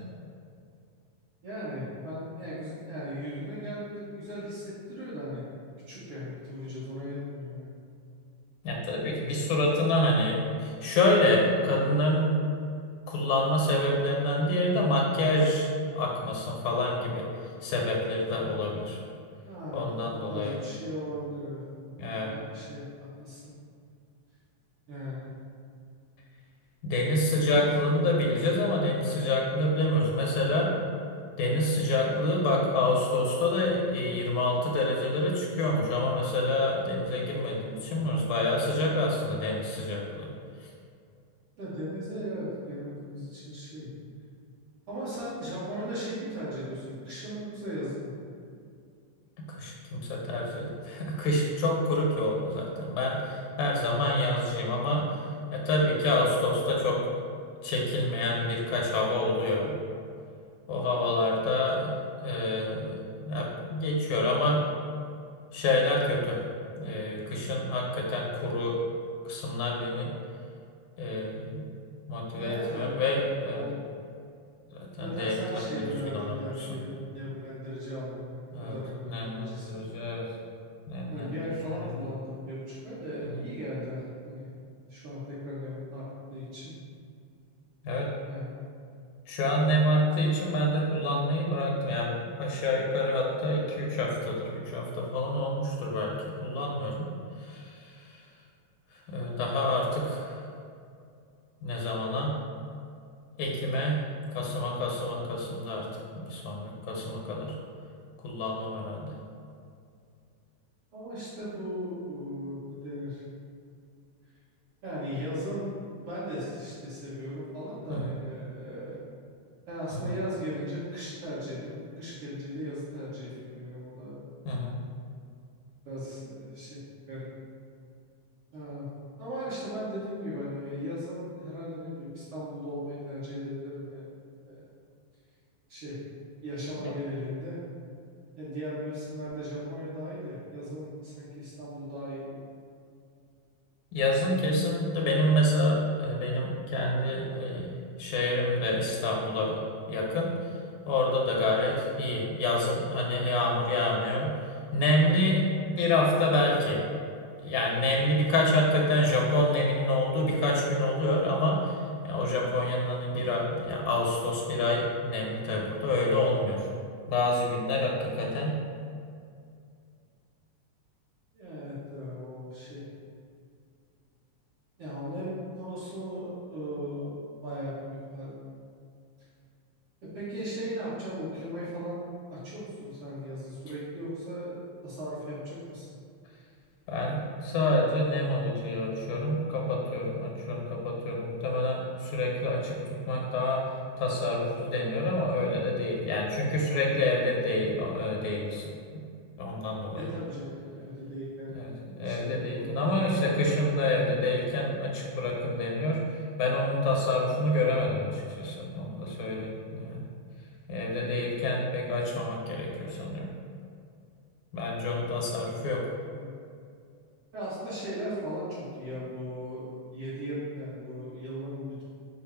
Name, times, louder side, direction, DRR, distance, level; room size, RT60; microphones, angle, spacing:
voice 1, 1.4-5.4 5.9-7.7 19.4-21.6 22.0-22.8 23.2-23.5 24.9-25.3 27.5-27.7 32.0-32.2 41.6-43.9 44.9-48.1 72.3-73.8 75.0-79.8 81.1-84.5 84.9-86.8 88.3-88.7 110.9-113.2 114.8-115.7 116.0-119.0 119.7-124.3 125.8-126.8 127.1-127.3 128.5-128.9 129.2-134.1 134.4-134.6 135.7-136.0 136.4-137.6 138.4-142.4 171.3-172.8 174.8-177.8 178.1-178.3 180.0-182.0 182.3-184.6 184.8-185.9 199.9-201.6 202.0-203.3 216.1-216.3 217.3-221.8, equal, 60° right, -10 dB, 1.6 m, -37 dB
voice 2, 8.6-12.4 13.1-17.2 17.6-19.0 19.7-20.6 22.0-22.3 26.8-30.8 31.4-40.3 49.4-57.0 57.6-59.8 60.7-64.6 65.5-66.4 66.8-68.8 69.2-70.1 71.0-71.6 72.1-73.6 74.7-76.8 78.5-78.8 79.1-80.3 80.9-81.3 83.3-83.4 87.8-88.1 89.3-97.1 97.4-98.0 99.1-100.4 101.6-102.4 103.4-104.0 104.3-105.9 106.2-107.6 108.2-109.1 117.9-118.2 124.5-124.8 143.9-147.7 148.0-149.6 149.9-150.3 150.9-154.4 154.7-156.8 157.4-166.7 167.1-168.6 186.9-193.6 194.0-200.1 201.6-201.7 202.0-210.1 210.7-213.3 214.5-215.8, left 1 dB, 80° left, -1 dB, 2.1 m, -28 dB
6.0 x 2.0 x 4.2 m, 2.3 s
omnidirectional pair, 3.4 m